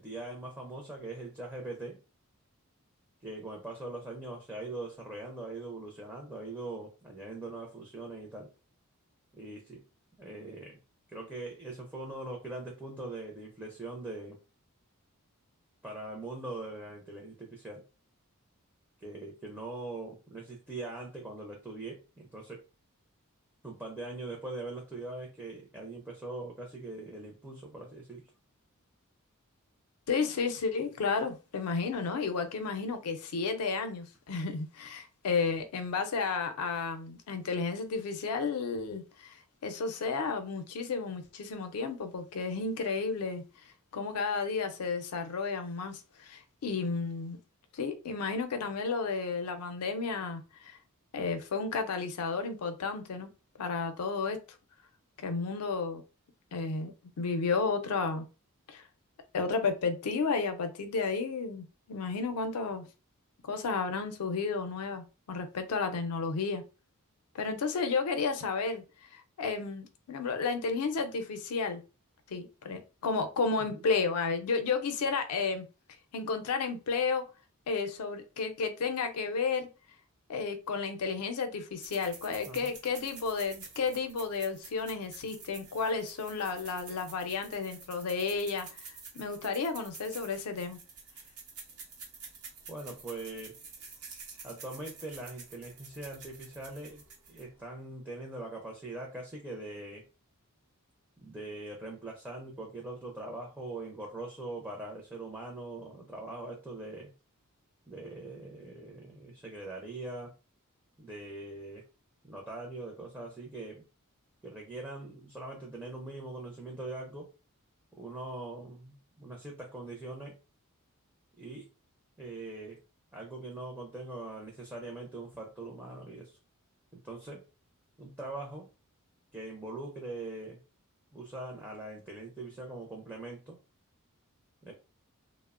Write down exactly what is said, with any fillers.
I A es más famosa, que es el ChatGPT, que con el paso de los años se ha ido desarrollando, ha ido evolucionando, ha ido añadiendo nuevas funciones y tal. Y sí, eh, creo que eso fue uno de los grandes puntos de, de inflexión de, para el mundo de la inteligencia artificial, que, que no, no existía antes cuando lo estudié. Entonces, un par de años después de haberlo estudiado es que ahí empezó casi que el impulso, por así decirlo. Sí, sí, sí, claro, lo imagino, ¿no? Igual que imagino que siete años eh, en base a, a- a inteligencia artificial, eso sea muchísimo, muchísimo tiempo, porque es increíble cómo cada día se desarrollan más. Y mm, sí, imagino que también lo de la pandemia eh, fue un catalizador importante, ¿no? Para todo esto, que el mundo eh, vivió otra otra perspectiva y a partir de ahí imagino cuántas cosas habrán surgido nuevas con respecto a la tecnología. Pero entonces yo quería saber, em, por ejemplo, la inteligencia artificial, sí, pre- como, como empleo. A ver, yo, yo quisiera em, encontrar empleo eh, sobre, que, que tenga que ver eh, con la inteligencia artificial. ¿Cuál- Ajá. ¿Qué, qué tipo de, qué tipo de opciones existen? ¿Cuáles son la- la- las variantes dentro de ellas? Me gustaría conocer sobre ese tema. Bueno, pues actualmente las inteligencias artificiales están teniendo la capacidad casi que de, de reemplazar cualquier otro trabajo engorroso para el ser humano, trabajo esto de, de secretaría, de notario, de cosas así que, que requieran solamente tener un mínimo conocimiento de algo, uno, unas ciertas condiciones y eh, algo que no contenga necesariamente un factor humano y eso. Entonces, un trabajo que involucre usar a la inteligencia artificial como complemento, eh,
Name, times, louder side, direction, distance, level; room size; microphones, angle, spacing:
voice 1, 0.0-2.0 3.2-8.5 9.3-9.8 10.2-10.8 11.1-14.4 15.8-17.9 19.0-22.6 23.6-28.2 73.6-73.8 82.5-82.7 92.7-93.6 94.4-97.0 97.3-100.1 101.2-107.1 107.9-110.3 111.0-111.8 112.2-113.8 114.4-117.3 117.9-120.4 121.4-121.7 122.2-122.8 123.1-126.4 126.9-127.4 128.0-128.7 129.3-130.6 131.1-133.6 134.6-134.7, right 2 dB, 10° right, 0.4 m, -42 dB
voice 2, 30.1-43.4 43.9-47.4 47.7-50.8 51.1-53.3 53.6-54.4 55.2-56.0 56.5-58.3 58.7-58.8 59.3-62.8 63.4-66.6 67.3-68.8 69.1-71.8 72.3-75.7 76.1-77.2 77.7-79.7 80.3-90.8, left 4 dB, 85° left, 0.5 m, -32 dB
sound 1, 81.8-97.6, right 5 dB, 75° right, 0.8 m, -49 dB
2.8 x 2.0 x 2.3 m
head